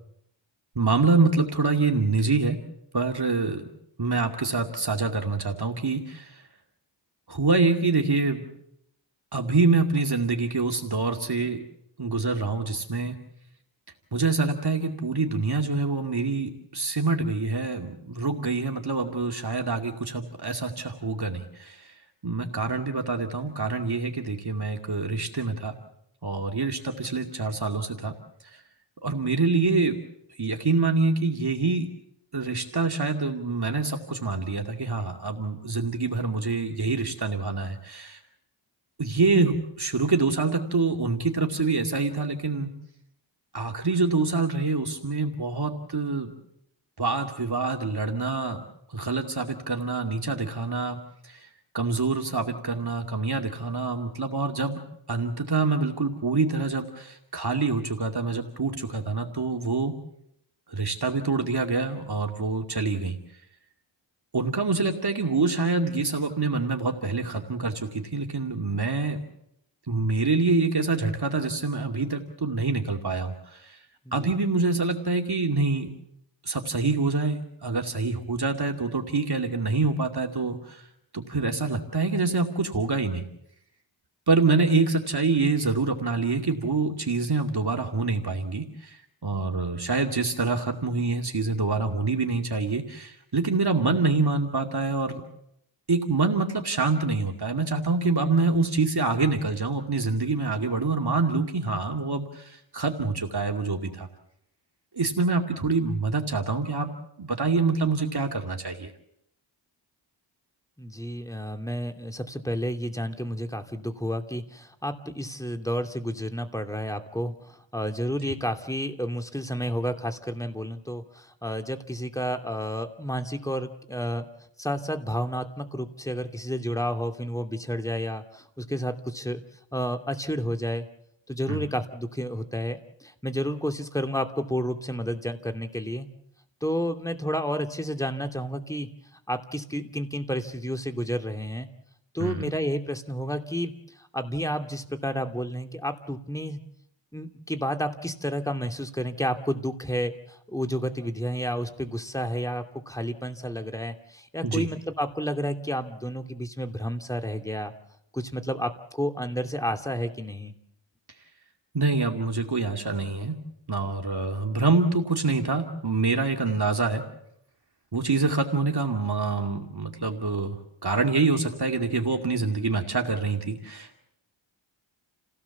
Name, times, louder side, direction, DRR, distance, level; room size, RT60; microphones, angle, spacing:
voice 1, 0.8-2.6 2.9-3.7 4.0-6.4 7.3-8.4 9.3-11.6 12.0-13.2 14.1-21.9 22.2-25.8 26.2-28.1 28.5-28.6 29.0-30.0 30.4-31.9 32.3-38.2 39.0-42.7 43.5-46.3 47.0-48.6 48.9-51.0 51.2-51.5 51.7-54.8 55.1-59.9 60.7-63.2 64.3-69.2 69.9-73.8 74.1-75.9 76.4-80.9 81.1-83.2 84.3-95.2 95.9-104.1 104.9-106.9 107.2-108.9 131.5-131.6 142.2-142.5 154.4-154.7 161.7-163.4 163.7-167.0 167.9-170.6 170.8-174.0, right 3 dB, 55° right, 2 dB, 2.4 m, -26 dB
voice 2, 110.8-124.3 124.6-129.4 129.7-130.9 131.3-136.1 136.6-138.9 139.3-141.7 142.1-143.7 144.0-146.6 147.1-157.7 158.1-160.5, equal, 5° left, 6 dB, 2.7 m, -31 dB
29.5 x 17.0 x 7.2 m, 0.76 s
cardioid pair, 45°, 47 cm